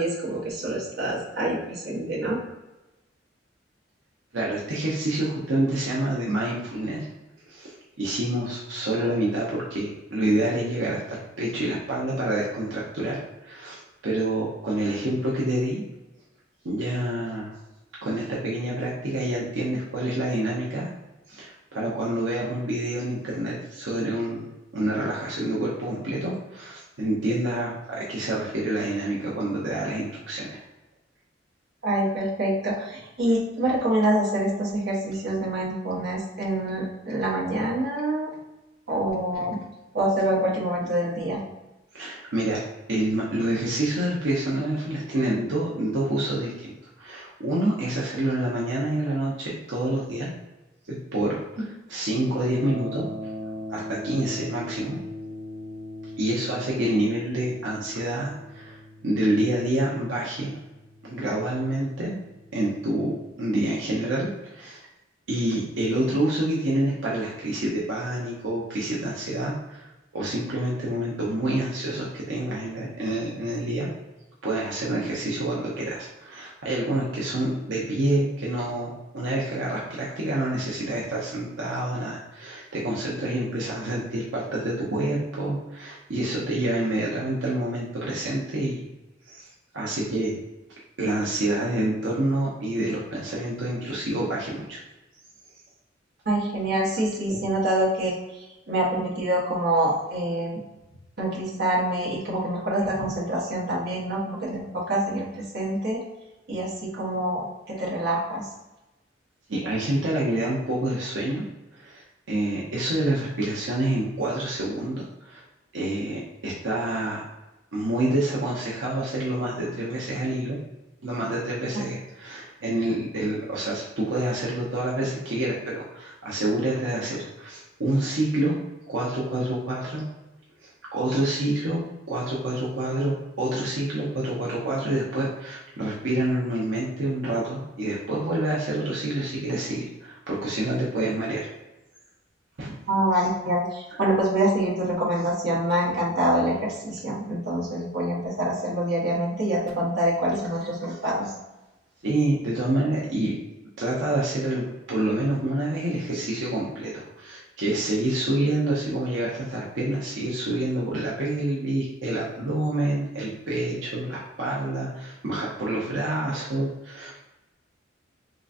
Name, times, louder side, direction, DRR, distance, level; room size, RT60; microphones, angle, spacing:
voice 1, 0.0-2.4 31.8-38.3 38.9-39.7 39.9-41.4 51.6-51.7 96.2-100.6 101.2-106.0 106.5-108.5 142.9-151.3, right 1 dB, 60° right, -5 dB, 1.2 m, -26 dB
voice 2, 4.3-7.1 7.5-15.8 16.6-17.6 18.0-20.9 21.3-30.6 41.9-42.6 42.9-50.3 50.9-53.1 53.7-55.0 56.2-60.5 61.0-62.2 62.5-64.9 65.3-73.9 74.4-88.8 89.3-89.5 89.7-90.4 91.0-94.8 95.5-95.6 109.5-111.4 111.7-115.4 115.7-117.2 117.7-120.6 121.0-128.6 128.9-130.0 130.6-141.5 142.6-142.7 152.0-153.4 153.8-167.2, right 1 dB, 85° right, -5 dB, 0.7 m, -27 dB
sound 1, 52.6-62.7, left 1 dB, 5° right, 0.9 m, -40 dB
3.8 x 3.1 x 2.5 m, 1.0 s
head